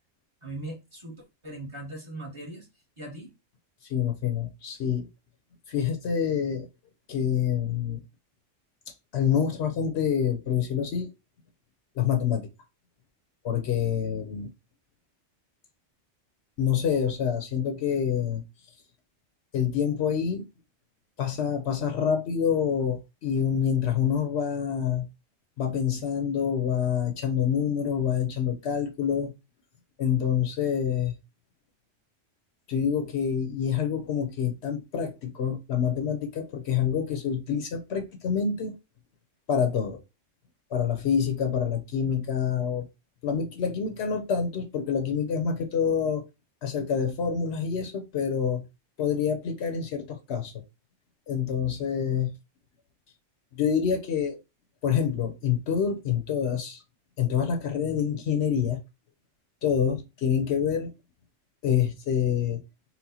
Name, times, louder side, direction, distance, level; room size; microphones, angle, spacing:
voice 1, 0.4-2.7 3.0-3.3, right 1 dB, 25° right, 0.9 m, -39 dB
voice 2, 3.8-5.1 5.7-6.7 7.1-8.0 9.1-11.1 12.0-12.5 13.4-14.5 16.6-18.4 19.5-20.4 21.2-25.1 25.6-29.3 30.0-31.1 32.7-38.7 39.5-40.0 40.7-42.9 43.2-46.2 46.6-48.6 49.0-50.6 51.3-52.3 53.5-54.4 54.8-56.8 57.2-58.8 59.6-60.9 61.6-62.6, left 8 dB, 65° left, 0.8 m, -27 dB
4.2 x 2.1 x 2.7 m
omnidirectional pair, 1.3 m